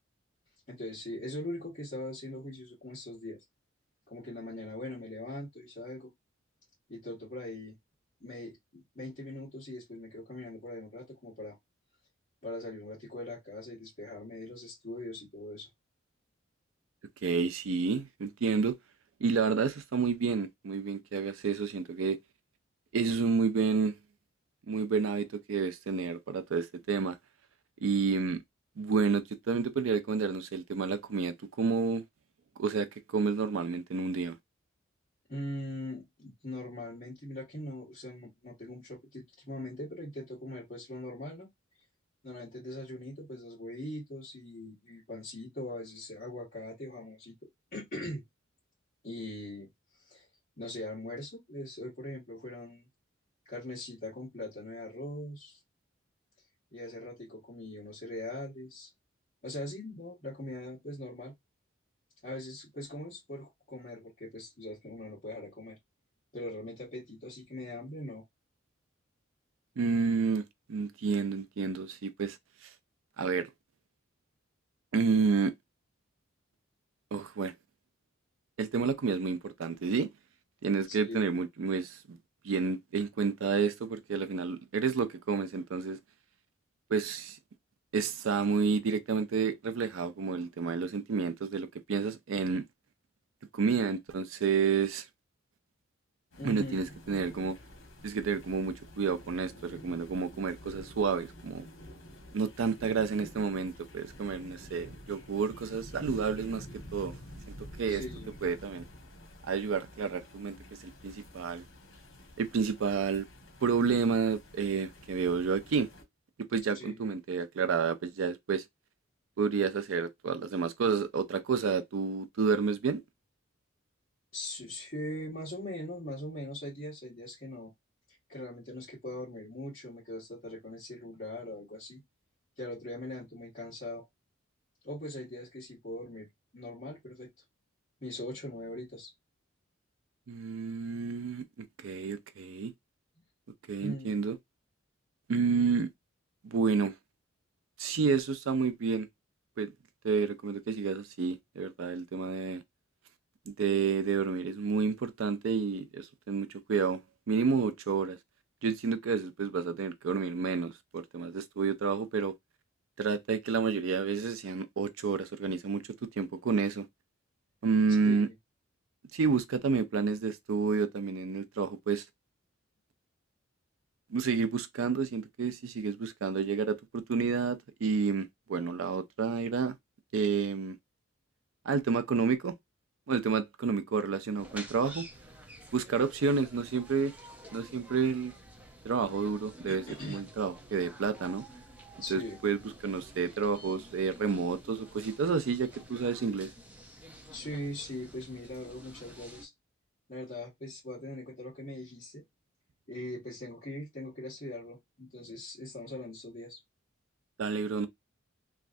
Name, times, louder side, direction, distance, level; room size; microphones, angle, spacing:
voice 1, 0.7-3.4 4.1-6.1 6.9-7.7 8.2-11.6 12.4-15.7 35.3-41.5 42.2-47.3 47.7-48.2 49.0-49.7 50.1-50.3 50.6-52.9 53.4-55.6 56.7-58.9 59.4-61.3 62.2-65.8 66.3-68.2 80.8-81.2 96.3-97.0 107.8-108.3 116.7-117.1 124.3-127.7 128.3-132.0 132.6-134.1 134.8-136.3 136.5-137.3 138.0-139.1 143.8-144.2 168.0-168.3 189.7-190.2 192.0-192.4 197.3-199.5 200.1-202.2 202.9-206.6, left 1 dB, 40° left, 1.4 m, -41 dB
voice 2, 17.2-18.8 19.2-22.2 22.9-23.9 24.7-27.2 27.8-28.4 28.8-32.0 32.6-34.4 69.8-70.4 70.7-72.4 73.2-73.5 74.9-75.5 77.1-77.5 78.6-80.1 80.6-82.2 82.4-86.0 86.9-87.4 87.9-92.6 93.5-95.1 96.4-97.6 98.0-101.7 102.3-106.7 106.9-107.2 107.8-108.0 108.4-108.8 109.4-110.6 111.0-111.6 112.4-113.3 113.6-115.9 116.5-118.6 119.4-123.0 140.3-142.7 143.7-144.4 145.3-145.9 146.4-146.9 147.8-149.1 149.6-149.7 150.0-152.6 153.5-157.0 157.3-158.2 158.6-162.3 163.0-166.8 167.6-168.3 169.1-172.0 174.1-179.8 180.1-180.8 181.7-182.5 183.1-185.1 185.7-187.1 187.5-188.3 188.8-191.4 192.1-196.5 207.4-207.9, right 5 dB, 80° right, 0.4 m, -30 dB
sound 1, 96.3-116.0, equal, 75° left, 1.1 m, -49 dB
sound 2, 184.4-199.5, right 1 dB, 10° right, 0.6 m, -50 dB
3.2 x 2.4 x 2.5 m
head